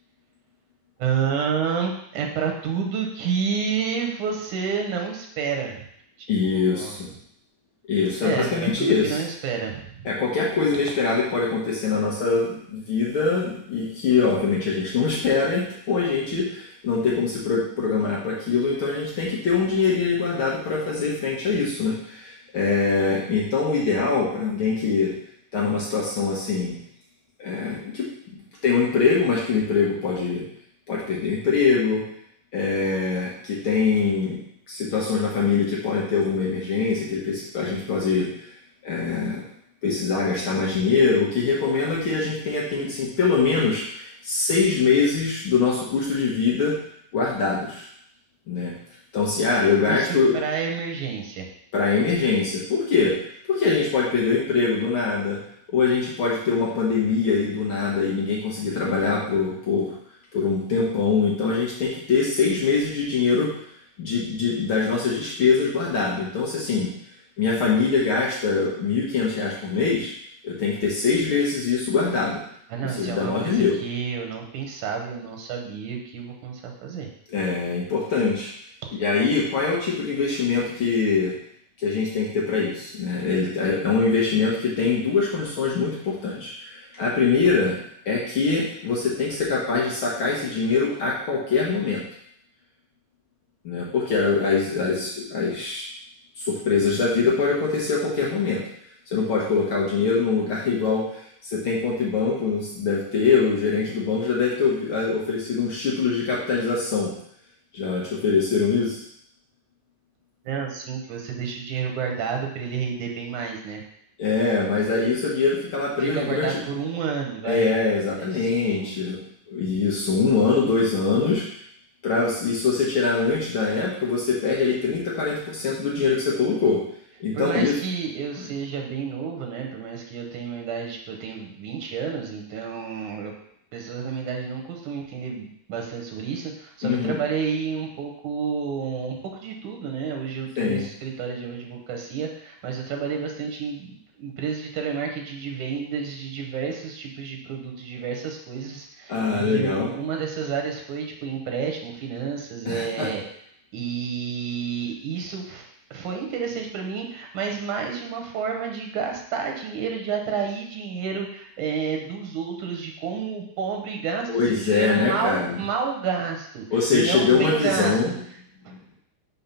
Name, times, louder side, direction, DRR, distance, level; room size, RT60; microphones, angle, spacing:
voice 1, 1.0-5.8 6.4-7.0 8.2-10.1 49.9-51.5 72.7-77.1 110.4-113.8 116.0-117.7 118.2-118.9 127.3-133.3 133.7-153.2 153.7-168.2 168.6-168.8, right 6 dB, 85° right, 2 dB, 2.6 m, -30 dB
voice 2, 6.3-7.1 7.9-9.2 10.0-25.1 25.5-26.8 27.4-30.4 30.9-32.0 32.5-34.4 34.7-38.5 38.8-39.4 39.8-46.8 47.1-47.9 48.5-48.7 49.1-50.4 51.7-53.1 53.5-55.4 55.7-60.0 60.3-63.5 64.0-66.9 67.4-70.1 70.4-72.4 72.8-73.8 77.3-78.5 78.9-81.3 81.8-92.0 93.6-95.9 96.4-98.6 99.1-107.1 107.7-109.0 114.2-116.5 117.4-119.2 119.5-121.6 122.0-126.8 127.2-127.7 128.4-128.5 136.8-137.2 140.6-140.8 149.1-149.9 152.6-153.1 164.3-165.6 166.7-168.1 168.7-168.8, left 5 dB, 60° left, -4 dB, 1.5 m, -23 dB
5.8 x 3.9 x 5.7 m, 0.69 s
omnidirectional pair, 3.4 m